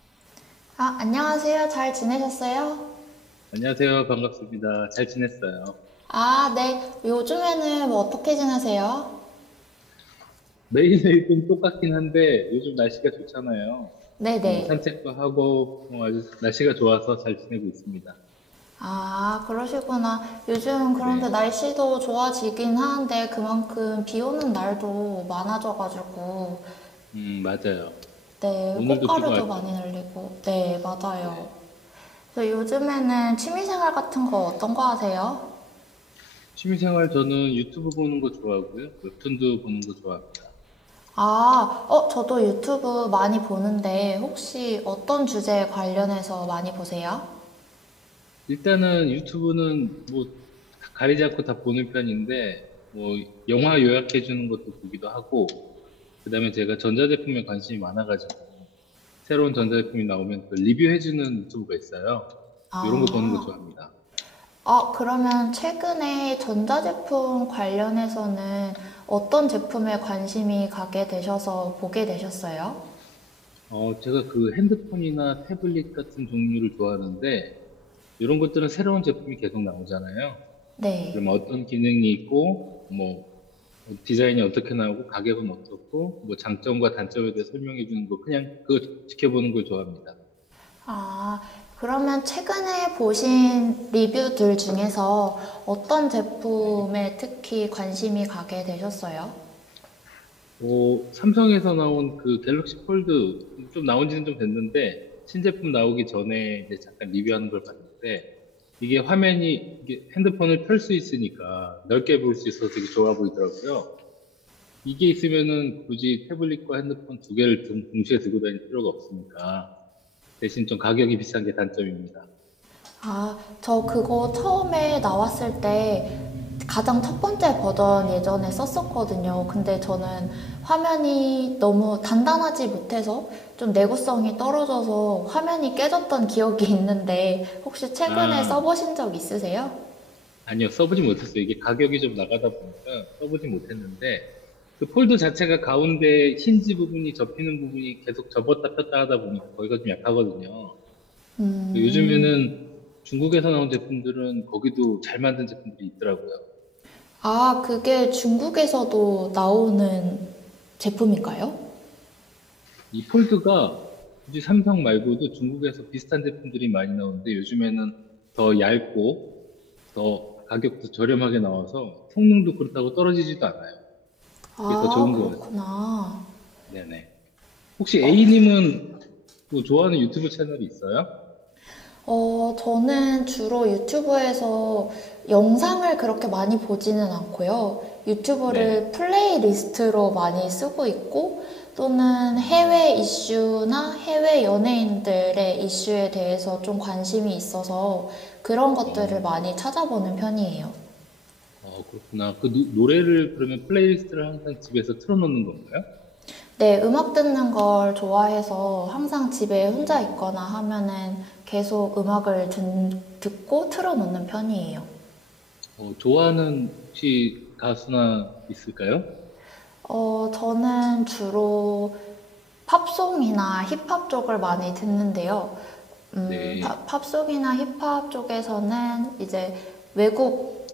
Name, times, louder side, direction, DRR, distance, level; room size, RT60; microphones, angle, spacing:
voice 1, 0.8-2.8 6.1-9.1 14.2-14.7 18.8-26.8 28.4-31.5 32.0-32.1 32.4-35.4 41.2-47.2 62.7-63.4 64.7-72.8 80.8-81.2 90.9-99.3 123.0-126.1 126.7-139.7 151.4-152.3 157.2-160.2 160.8-161.6 174.6-176.2 178.0-178.1 181.7-187.8 188.1-200.7 206.3-211.2 211.5-212.9 213.2-214.9 219.5-219.6 219.9-221.9 222.7-225.8 226.1-229.6 229.9-230.4, equal, ahead, 6 dB, 1.2 m, -23 dB
voice 2, 3.5-5.7 10.7-13.9 14.4-18.0 21.0-21.2 27.1-28.0 28.7-29.7 31.2-31.4 36.6-38.9 39.2-40.5 48.5-50.3 51.0-52.6 52.9-55.5 56.3-58.2 59.3-62.3 62.8-63.9 73.7-77.5 78.2-80.4 81.1-82.6 82.9-83.2 83.9-85.6 85.9-88.9 89.2-90.0 96.6-96.8 100.1-100.2 100.6-105.0 105.3-107.6 108.0-108.2 108.8-113.9 114.8-119.7 120.4-122.2 138.1-138.7 140.5-144.2 144.9-150.7 151.7-152.5 153.1-156.4 162.9-163.8 164.3-167.9 168.4-169.2 170.0-170.2 170.5-173.7 174.8-175.4 176.7-177.0 177.8-178.8 179.5-181.1 188.5-188.8 192.3-192.5 198.9-199.4 201.6-201.8 202.1-205.8 209.7-210.0 215.8-216.7 216.9-217.3 217.6-218.3 218.6-219.0 226.3-226.8, left 5 dB, 65° left, 16 dB, 0.4 m, -23 dB
sound 1, 123.8-130.7, right 3 dB, 65° right, 0.7 m, -34 dB
13.5 x 11.0 x 7.4 m, 1.2 s
head